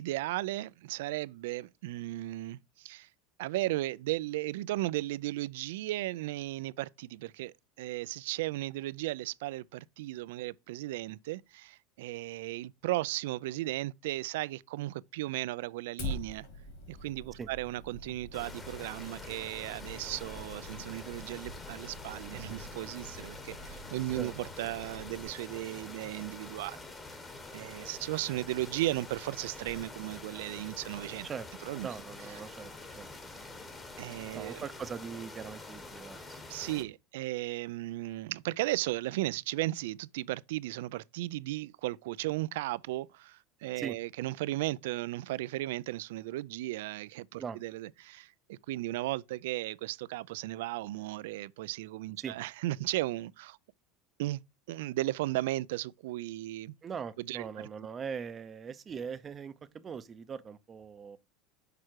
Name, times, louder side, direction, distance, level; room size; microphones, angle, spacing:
voice 1, 0.0-3.1 3.4-16.5 16.9-26.8 27.5-31.3 31.7-31.9 34.0-34.6 36.5-53.6 54.2-54.4 54.7-56.7 57.3-57.7, right 17 dB, 80° right, 0.3 m, -35 dB
Fire, 16.0-25.2, left 2 dB, 60° left, 2.9 m, -45 dB
sound 1, 18.3-36.8, left 2 dB, 15° left, 1.0 m, -46 dB
voice 2, 31.8-33.7 34.3-36.4 43.8-44.0 47.4-47.6 52.2-52.3 56.8-61.2, right 6 dB, 20° right, 0.5 m, -41 dB
6.6 x 4.8 x 4.5 m
supercardioid pair, 155°, 0 cm